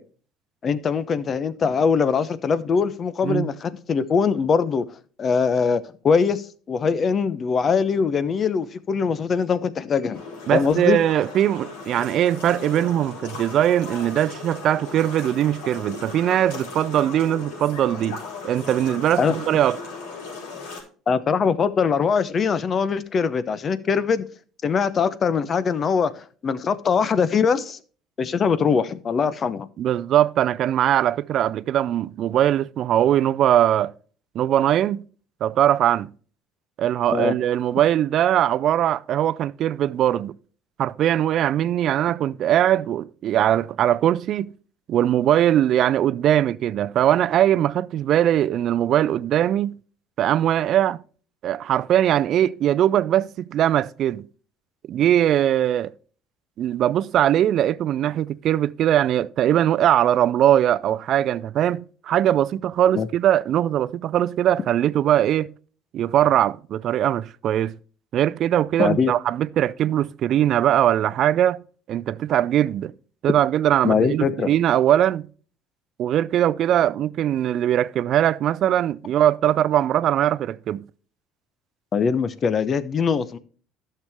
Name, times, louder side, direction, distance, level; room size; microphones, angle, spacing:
voice 1, 0.6-4.8 5.2-10.2 10.5-11.0 19.2-19.3 21.1-24.2 24.6-27.8 28.2-29.7 37.1-37.3 62.9-63.1 68.8-69.1 73.8-74.5 81.9-83.4, left 6 dB, 40° left, 0.8 m, -22 dB
sound 1, 10.1-20.8, left 4 dB, 85° left, 4.8 m, -37 dB
voice 2, 10.5-18.2 18.4-19.8 29.8-33.9 34.3-35.1 35.4-36.1 36.8-40.3 40.8-44.5 44.9-49.8 50.2-51.0 51.4-54.3 54.9-55.9 56.6-65.5 65.9-67.8 68.1-71.6 71.9-72.9 73.2-75.3 76.0-80.8, right 11 dB, 55° right, 0.4 m, -21 dB
11.5 x 6.7 x 3.5 m
supercardioid pair, 100°, 0 cm